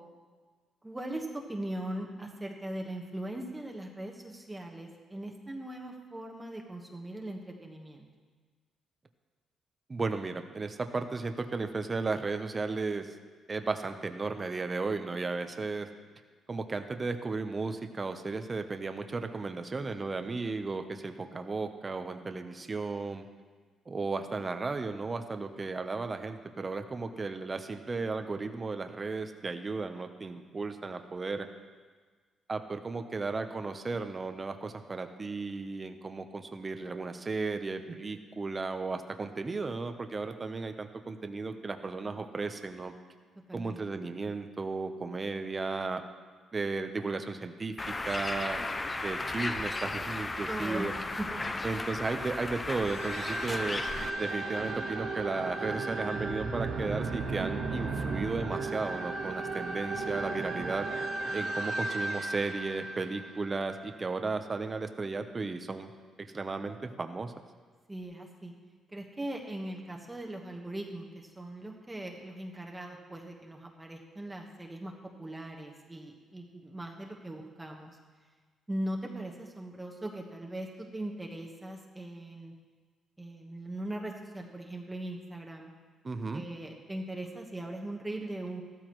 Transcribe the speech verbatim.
¿Cuál es tu opinión acerca de la influencia de las redes sociales en esta nueva forma de consumir el entretenimiento? Bueno, mira, en esta parte siento que la influencia de las redes sociales es bastante enorme a día de hoy, ¿no? Y a veces, como que antes de descubrir música o series se dependía mucho de recomendaciones, ¿no? De amigos, que si el boca a boca o en televisión o hasta en la radio, ¿no? Hasta lo que hablaba la gente, pero ahora es como que el la simple algoritmo de las redes te ayudan, ¿no? Te impulsan a poder a poder como que dar a conocer, ¿no? Nuevas cosas para ti, en cómo consumir alguna serie, película o hasta contenido, ¿no? Porque ahora también hay tanto contenido que las personas ofrecen, ¿no? Como Totalmente. entretenimiento, comedia, eh, divulgación científica, eh, chismes también Todo. inclusive. Entonces hay de, hay de todo. Entonces sí que definitivamente opino que las redes sociales han venido para quedarse y que han influido demasiado, ¿no? Con las tendencias, la viralidad, en cómo consumimos series, películas y que ahora salen al estrellato y son extremadamente famosas. Sí, es así. ¿Crees que en el caso de los algoritmos, que son los que los encargados, pues, de que nos aparezcan las series más populares y, y más de lo que buscamos, ¿no te parece asombroso que tal vez tú te interesas en, en una red social, por ejemplo, en Instagram, Ujú. eh, te interesas y abres un reel de un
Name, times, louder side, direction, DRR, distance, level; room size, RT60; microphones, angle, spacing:
voice 1, 0.8-8.1 22.1-22.5 43.5-43.8 50.5-50.9 51.2-51.4 67.9-68.5 68.9-77.9 78.7-82.5 83.2-85.7 86.3-88.6, right 1 dB, 15° right, 1 dB, 1.3 m, -40 dB
voice 2, 9.9-13.1 13.5-15.9 16.5-23.2 23.9-31.5 32.5-42.9 43.5-46.0 46.5-47.7 48.0-48.6 49.0-50.9 51.6-53.8 54.2-60.9 61.3-65.9 66.3-67.3 86.0-86.4, right 3 dB, 30° right, 7 dB, 0.8 m, -34 dB
Bird, 47.8-54.1, left 2 dB, 25° left, 0.6 m, -35 dB
sound 1, 52.8-64.1, right 3 dB, 75° right, 1.9 m, -35 dB
14.5 x 13.0 x 3.1 m, 1.5 s
cardioid pair, 90°, 0 cm